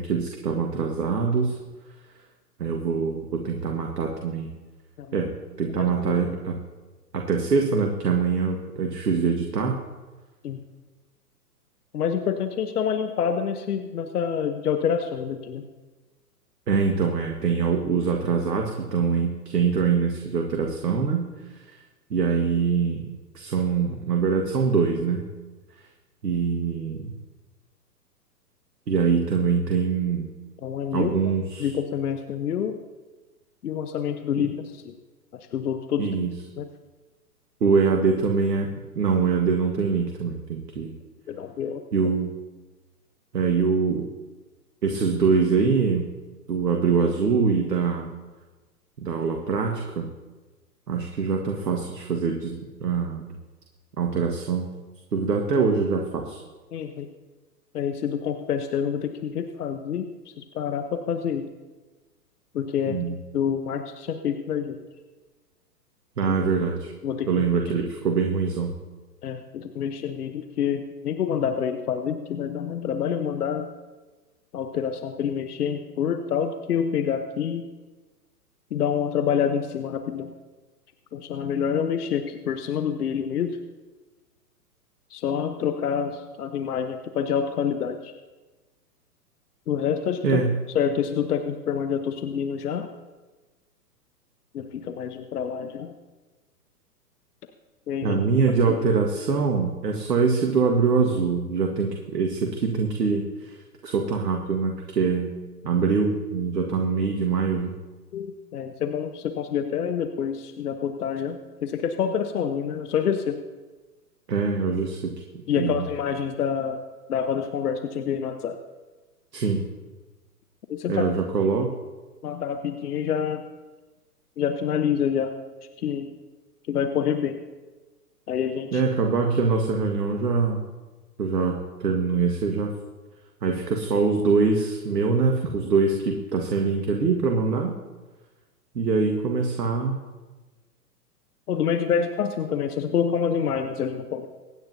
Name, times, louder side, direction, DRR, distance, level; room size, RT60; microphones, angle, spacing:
voice 1, 0.0-1.6 2.6-4.5 5.1-6.6 7.1-9.8 16.7-21.3 21.5-21.6 22.1-23.1 23.3-25.3 26.2-27.1 28.9-30.3 30.9-31.8 34.4-34.5 36.0-36.4 37.6-38.7 38.9-40.9 41.9-42.3 43.3-44.1 44.8-46.1 46.5-48.1 49.0-50.1 50.9-53.3 54.0-54.7 55.1-56.4 62.9-63.2 66.2-66.9 67.3-68.7 90.2-90.5 98.0-103.6 103.8-105.3 105.6-107.7 114.3-115.2 115.6-115.9 119.3-119.7 120.9-121.7 128.7-130.6 131.2-132.7 133.4-137.8 138.7-140.0, right 5 dB, 80° right, 2 dB, 1.7 m, -24 dB
voice 2, 5.8-6.2 10.4-10.6 11.9-15.6 30.6-31.1 31.6-32.8 33.6-34.9 35.5-36.3 36.6-36.7 41.3-41.8 56.7-57.1 57.7-60.1 60.4-61.5 62.5-63.0 63.3-64.8 66.3-66.4 67.0-67.4 69.2-73.7 74.5-77.6 78.7-80.3 81.1-83.6 85.1-88.1 89.7-90.4 90.7-92.9 94.5-95.9 97.9-98.2 98.7-98.8 108.1-113.4 115.5-116.8 117.1-118.6 120.7-121.1 122.2-123.5 124.4-125.3 125.8-126.1 126.7-127.4 128.3-128.8 141.5-144.3, left 8 dB, 70° left, 7 dB, 1.1 m, -27 dB
25.0 x 9.4 x 2.7 m, 1.2 s
hypercardioid pair, 125°, 48 cm